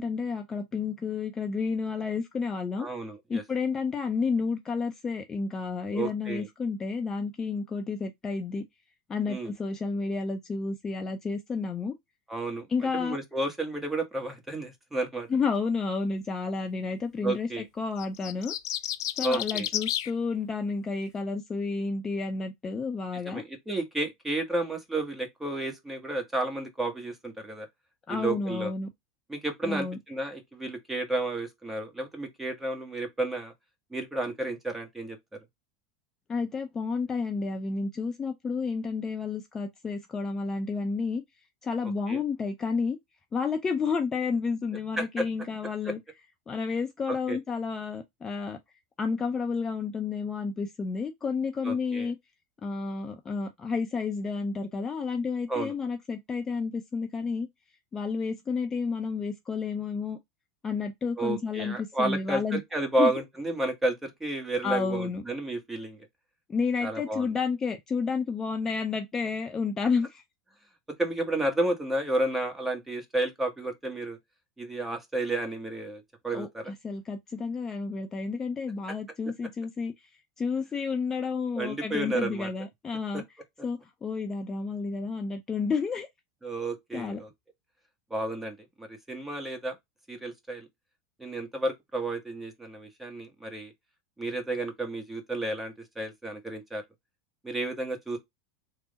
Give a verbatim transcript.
అంటే అక్కడ పింకు, ఇక్కడ గ్రీను అలా యేసుకునేవాళ్ళం. అవును. యెస్. ఇప్పుడేంటంటే అన్ని న్యూడ్ కలర్సే. ఇంకా ఏదన్నా ఓకే. వేసుకుంటే దానికి ఇంకోటి సెట్ అయిద్ది అన్నట్టు హ్మ్. సోషల్ మీడియాలో చూసి అలా చేస్తున్నాము. అవును. ఇంకా అంటే మిమ్మల్ని సోషల్ మీడియా కూడా ప్రభావితం చేస్తుందన్నమాట. అవును. అవును. చాలా. నేనైతే ఓకే. పింట్రెస్ట్ ఎక్కువ వాడతాను. సో, అలా ఓకే. చూస్తూ ఉంటాను ఇంకా ఏ కలర్స్ ఏంటి అన్నట్టు బాగా. నిజమే. అయితే ఈ కే కే డ్రామాస్‌లో వీళ్ళెక్కువ వేసుకునేవి కూడా చాలా మంది కాపీ చేస్తుంటారు కదా! ఈ అవును. లోకల్‌లో. అవును. మీకెప్పుడన్నా అవును. అనిపించిందా? ఇక వీళ్ళు కే డ్రామా వేసుకున్నారు. లేకపోతే మీ కే డ్రామాలో మీరెప్పుడన్నా మీరు కూడా అనుకరించారా అంటే ఏం చెప్తారు? అయితే బావుంటాయండి అవి. నేను చూసినప్పుడు ఏంటంటే వాళ్ళు స్కర్ట్స్ ఏసుకోవడం అలాంటివన్నీ చాలా ఓకే. బావుంటాయి. కానీ వాళ్ళకే బావుంటాయనిపిస్తుంది. మనకి ఇంకా వాళ్ళు మనం వేసుకోవడం ఓకే. చాలా ఆహ్, అన్‌కంఫర్టబుల్‌గా ఉంటుందేమో అనిపిస్తుంది. కొన్ని కొన్ని ఓకే. ఆహ్, ఆహ్, హై సైజ్డ్ అంటారు కదా! అలాంటివైతే అవును. మనకు సెట్ అయితాయి అనిపిస్తుంది. కానీ వాళ్ళు వేసుకునేటివి మనం వేసుకోలేమేమో అన్నట్టు ఓకే. కొన్నిసార్లు ఆహ్, వాళ్ళ అనిపిస్తుంది. వాళ్ళని కల్చర్‌కి అది బాగుంటుంది. మన కల్చర్‌కి వేరేలాగా అవును. బాగుంటుందని మీ ఫీలింగ్. చాలా నేనైతే బావుంది. చూడ్డానికే చూడ్డానికి బావున్నాయన్నట్టే ఉంటాను. ఓకే. మీకెప్పుడైనా అర్థమవుతుందా? ఎవరన్నా అలాంటి స్టైల్ కాపీ కొడితే మీరు ఇది ఆ స్టైలే అని మీరు ఓహ్! చెప్పగలుగుతారా? అసలు ఖచ్చితంగా కనిపెడతా. ఎందుకంటే బాగా చూసి, చూసి, చూసి ఉండడం మండిపోయి ఒకటుంటుంది ఉన్నారన్నమాట. గదా! ఆ! సో, ఓహ్! ఇది ఆ డ్రామాలది గదా! అన్నట్టు ఉంటుంది. ఓకే. చాలా. ఓకే. బాగుందండి. మరి సినిమా లేదా సీరియల్ స్టైల్ నిన్ను ఎంతవరకు ప్రభావితం చేసిందన్న విషయాన్ని మరి మీరైతే గనుక మీ జీవితంలో ఎలాంటి స్టైల్స్ అనుకరించారు? మీరు ఏ విధంగా చూ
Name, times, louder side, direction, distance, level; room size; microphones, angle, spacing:
voice 1, 0.0-2.9 3.3-8.6 9.1-11.9 12.7-13.2 15.3-18.5 19.2-23.4 28.1-28.9 29.6-30.0 36.3-41.2 41.6-43.0 43.3-46.0 46.5-48.6 49.0-52.2 52.6-57.5 57.9-60.2 60.6-62.6 63.0-63.1 64.6-65.2 66.5-70.2 76.3-79.9 80.4-83.2 83.6-86.1 86.9-87.2, left 4 dB, 25° left, 0.5 m, -31 dB
voice 2, 2.8-3.4 5.9-6.5 9.3-9.5 12.3-15.3 17.2-17.6 19.2-19.7 23.1-27.7 28.1-28.7 29.3-33.5 33.9-35.2 41.8-42.2 45.0-45.3 47.1-47.4 51.6-52.1 55.5-55.7 61.2-66.1 66.8-67.3 71.0-74.2 74.6-76.7 81.6-82.5 86.4-87.3 88.1-89.7 90.1-90.7 91.2-93.7 94.2-96.8 97.4-98.2, right 2 dB, 10° right, 1.1 m, -32 dB
sound 1, 18.0-20.1, left 12 dB, 75° left, 0.4 m, -31 dB
3.3 x 2.0 x 3.8 m
hypercardioid pair, 100°, 2 cm